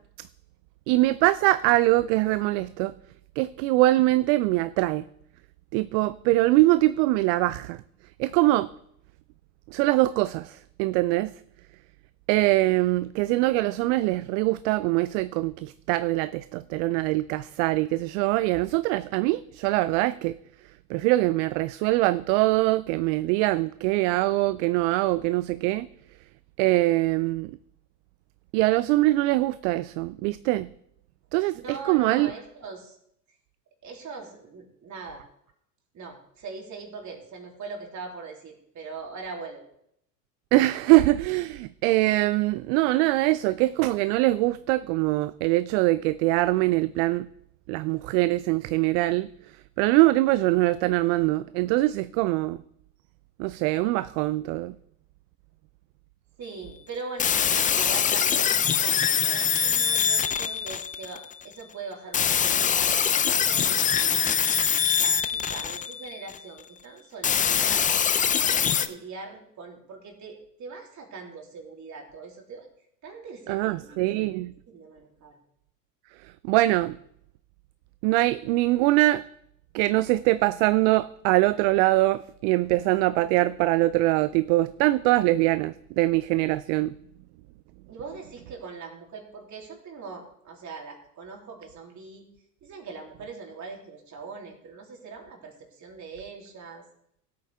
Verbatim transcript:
Y me pasa algo que es re molesto, que es que igualmente me atrae. Tipo, pero al mismo tiempo me la baja. Es como, son las dos cosas, ¿entendés? Eh, que siento que a los hombres les re gusta como eso de conquistar, de la testosterona, del cazar y qué sé yo. Y a nosotras, a mí, yo la verdad es que prefiero que me resuelvan todo, que me digan qué hago, qué no hago, qué no sé qué. Eh, y a los hombres no les gusta eso, ¿viste? Entonces no, es como no, al... ellos, ellos, nada. No, seguí, seguí porque se me fue lo que estaba por decir, pero ahora vuelvo. eh, no, nada, eso, que es como que no les gusta como el hecho de que te armen el plan las mujeres en general, pero al mismo tiempo ellos no lo están armando, entonces es como, no sé, un bajón todo. Sí, pero bueno, eso puede bajar. Con, porque te, te va sacando seguridad todo eso, te va, tan ah, sí. Bueno, no hay ninguna que no se esté pasando al otro lado y empezando a patear para el otro lado, tipo, están todas lesbianas de mi generación. Y vos decís que con las mujeres, porque yo tengo, o sea, las que conozco que son bi, dicen que las mujeres son iguales que los chabones, pero no sé, ¿será una percepción de ellas?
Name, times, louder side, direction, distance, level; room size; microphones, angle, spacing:
voice 1, 0.9-2.9 3.4-5.0 5.7-7.8 8.2-8.7 9.7-11.3 12.3-20.4 20.9-25.9 26.6-27.5 28.5-30.7 31.3-32.3 40.5-47.3 47.7-49.3 49.8-52.6 53.4-54.7 73.5-74.5 76.2-77.0 78.0-79.2 79.7-86.9, right 18 dB, 50° right, 0.5 m, -23 dB
voice 2, 31.6-33.0 33.8-35.2 35.9-39.6 56.4-64.5 65.0-67.9 68.4-72.7 73.0-74.2 74.7-75.4 87.9-92.2 92.6-96.8, right 4 dB, 35° right, 3.3 m, -41 dB
sound 1, 57.2-61.4 62.1-66.4 67.2-68.9, left 8 dB, 15° left, 0.5 m, -24 dB
16.5 x 8.6 x 3.5 m
hypercardioid pair, 90°, 49 cm